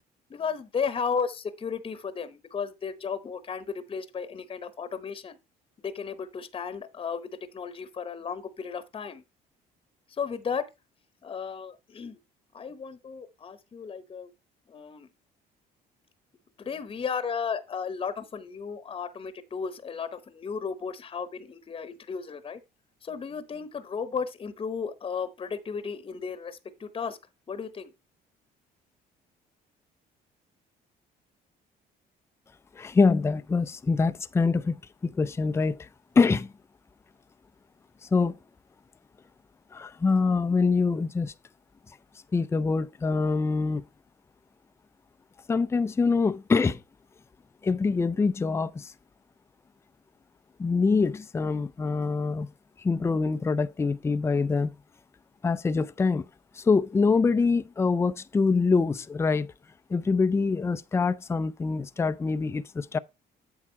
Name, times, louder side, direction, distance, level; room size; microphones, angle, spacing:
voice 1, 0.3-5.4 5.8-9.2 10.2-10.7 11.2-12.2 12.5-14.3 14.7-15.1 16.6-22.6 23.0-27.2 27.5-27.9, left 6 dB, 30° left, 0.9 m, -34 dB
voice 2, 32.8-34.8 35.0-35.9 36.2-36.5 38.1-38.4 39.7-41.3 42.3-43.8 45.5-46.8 47.6-48.9 50.6-52.5 52.8-54.7 55.4-56.2 56.6-59.5 59.9-63.0, left 4 dB, 15° left, 0.4 m, -25 dB
8.5 x 6.1 x 4.4 m
cardioid pair, 110°, 17 cm